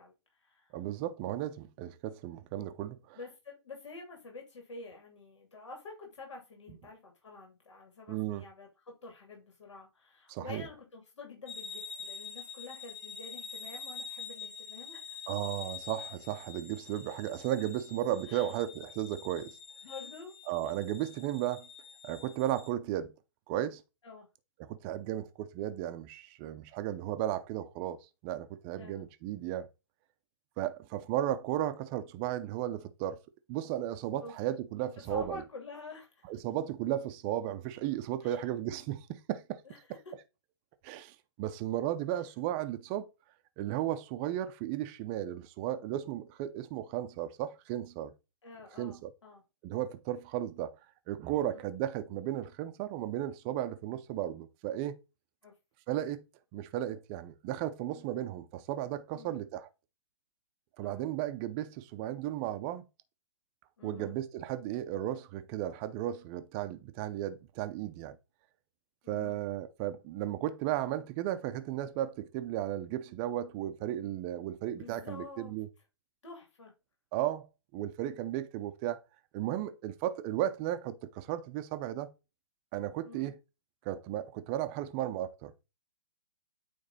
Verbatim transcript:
آه بالضبط، ما هو لازم أكسّل والكلام ده كلّه. بس بس هي ما سابتش فيّا يعني ت أصل أنا كنت سبع سنين، أنت عارف أطفال عند عند سبع سنين إمم. يعني بيتخطّوا الحاجات بسرعة، وبعدين صحيح. أنا كنت مبسوطة جدًا بالجبس، لإن الناس كلّها كانت مدّياني اهتمام وأنا باحب الاهتمام. آه صح، صح، ده الجبس ده بيبقى حاجة أصل أنا اتجبست مرّة قبل كده وعارف الإحساس ده كويس. برضه؟ آه، أنا اتجبست فين بقى؟ أنا كنت بالعب كرة يد كويس؟ آه. أنا كنت لعيب جامد في كرة اليد يعني مش مش حاجة اللي هو بالعب كده وخلاص، لأ أنا كنت لعيب آه. جامد شديد يعني. ف ففي مرّة الكورة كسرت صباعي اللي هو اللي في الطرف. بُص أنا إصابات أوف! حياتي كلّها في في صوابعي، صوابعك كلّها؟ إصاباتي كلّها في الصوابع، ما فيش أي إصابات في أي حاجة في جسمي. بس المرّة دي بقى الصباع اللي اتصاب، اللي هو الصغيّر في إيدي الشمال، الصغ اللي اسمه خ اسمه خنصر صح؟ خنصر، آه، آه، خنصر، آه. اللي هو في الطرف خالص ده. الكورة إمم. كانت دخلت ما بين الخنصر وما بين الصوابع اللي في النُص برضه، فإيه، أوف! فلقِت مش فلقِت يعني دخلت في النُص ما بينهم، فالصابع ده اتكسر إمم. لتحت. آه. فبعدين بقى اتجبست الصباعين دول مع بعض، إمم. واتجبست لحد إيه، الرُسغ كده، لحد الرُسغ بتاع ال بتاع اليد بتاع الإيد يعني. ف إمم. فلمّا كنت بقى عملت كده، فكانت الناس بقى بتكتب لي على الجبس دوّة وفريق ال والفريق بتاعي كان بيكتب بالضبط، لي تحفة. آه، والفريق كان بيكتب وبتاع. المهم الفت الوقت اللي أنا كنت كسرت فيه صابعي ده، أنا كنت إمم. إيه، كنت ب كنت بالعب حارس مرمى أكتر.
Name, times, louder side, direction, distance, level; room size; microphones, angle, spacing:
voice 1, 0.0-0.7 3.1-8.7 9.0-15.2 18.3-18.5 19.8-20.3 24.0-24.3 28.7-29.0 34.2-34.3 34.8-36.3 38.2-38.4 39.6-40.1 48.4-49.4 51.4-51.7 55.4-55.5 59.1-59.4 60.8-61.1 63.8-64.1 69.0-69.4 74.7-75.5 76.2-76.7 83.0-83.3, left 3 dB, 80° left, 2.8 m, -48 dB
voice 2, 0.7-3.2 8.1-8.4 10.3-10.7 15.3-19.6 20.5-21.7 22.0-23.1 23.5-23.8 24.6-29.7 30.6-33.2 33.5-35.4 36.3-39.6 40.8-43.1 43.6-48.1 48.8-49.1 49.6-50.7 51.1-55.0 55.9-56.2 56.5-59.7 60.8-62.8 63.8-68.2 69.1-75.7 77.1-77.5 77.7-79.0 79.3-82.1 82.7-83.4 83.8-85.5, right 12 dB, 25° right, 0.6 m, -35 dB
sound 1, 11.5-22.7, left 6 dB, 30° left, 2.0 m, -46 dB
8.8 x 3.2 x 4.1 m
hypercardioid pair, 155°, 15 cm